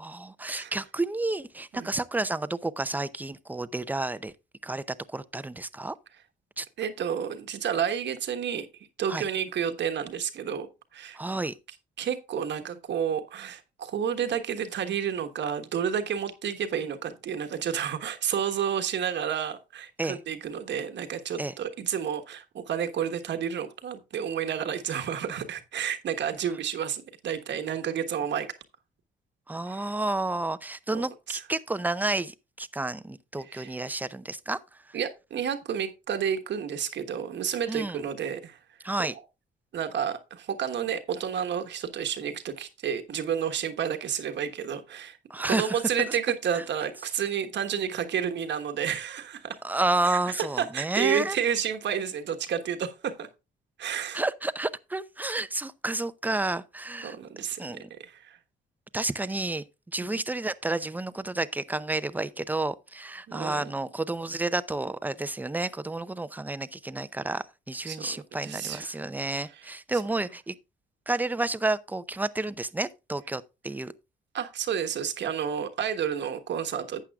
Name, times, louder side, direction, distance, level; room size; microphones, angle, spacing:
voice 1, 0.0-4.3 4.6-6.0 6.6-6.7 9.1-9.3 11.1-11.5 20.0-20.2 21.4-21.5 29.5-34.6 34.9-35.0 37.7-38.0 38.8-39.1 45.3-45.8 46.1-46.2 46.5-46.6 49.6-51.4 54.1-57.2 57.6-57.9 58.9-59.6 59.9-70.5 71.1-73.9, right 2 dB, 10° right, 0.6 m, -30 dB
voice 2, 6.8-8.7 9.0-10.7 10.9-11.2 12.0-28.5 29.7-29.9 30.9-31.4 33.4-33.7 34.9-38.6 39.7-49.6 50.0-53.3 53.8-54.2 57.0-58.4 60.0-60.2 63.3-63.7 67.9-68.9 74.3-77.0, right 8 dB, 65° right, 1.3 m, -31 dB
12.0 x 8.3 x 2.4 m
cardioid pair, 90°, 20 cm